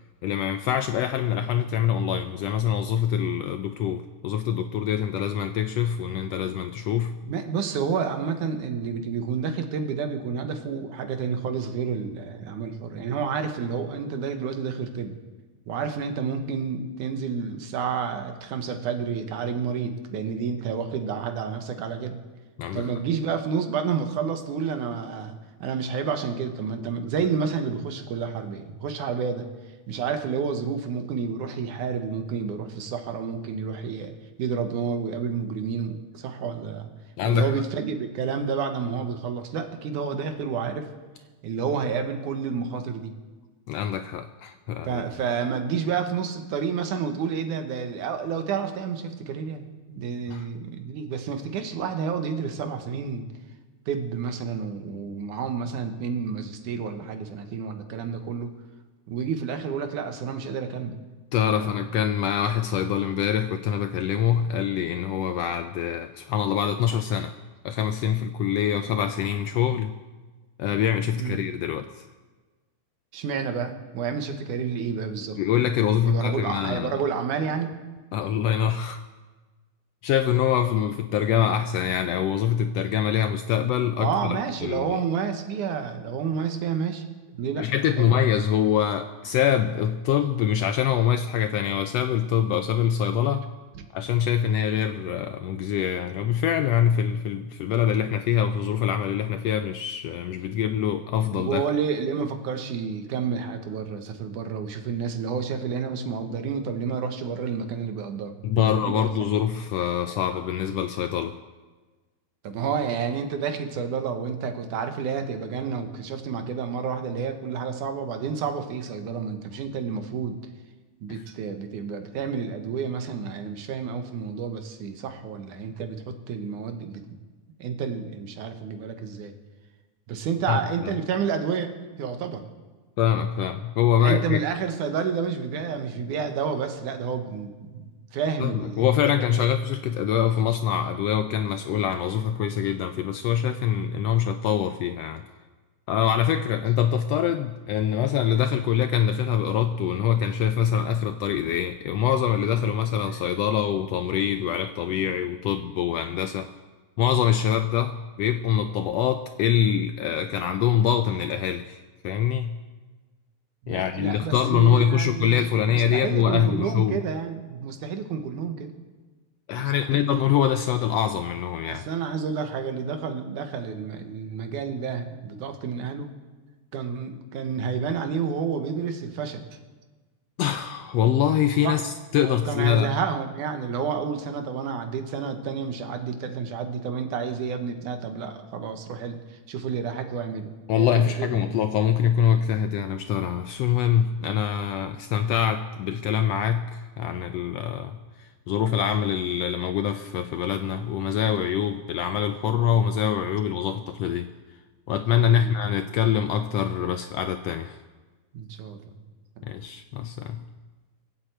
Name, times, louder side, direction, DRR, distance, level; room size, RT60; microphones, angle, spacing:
voice 1, 0.2-7.2 22.6-22.9 37.2-37.5 43.7-45.0 50.3-50.5 61.3-67.3 67.6-69.9 70.6-71.9 75.4-77.0 78.1-79.0 80.0-85.0 87.6-93.5 93.9-101.6 108.4-111.4 121.1-121.2 130.5-130.9 133.0-134.4 138.4-145.2 145.9-156.5 157.0-161.8 162.0-162.5 163.7-167.0 169.5-171.8 180.4-182.9 190.7-204.3 204.9-207.8 209.4-210.4, left 9 dB, 85° left, 8 dB, 1.4 m, -24 dB
voice 2, 7.2-15.2 15.7-22.2 22.7-29.5 29.9-36.9 37.2-40.9 41.4-43.1 44.8-53.3 53.9-58.5 59.1-61.0 61.5-61.8 71.2-71.4 73.1-75.4 76.0-77.7 84.0-87.0 87.3-87.7 88.0-88.2 93.8-93.9 101.3-109.4 112.4-120.4 121.0-127.2 127.6-129.3 130.1-131.7 132.0-132.4 134.0-138.8 139.3-139.4 163.6-168.7 169.6-170.2 171.6-176.1 176.7-179.6 181.6-181.8 182.2-191.4 205.2-205.5 208.3-209.0 209.4-209.5, right 6 dB, 80° right, 6 dB, 2.7 m, -30 dB
20.5 x 8.1 x 7.9 m, 1.3 s
omnidirectional pair, 3.5 m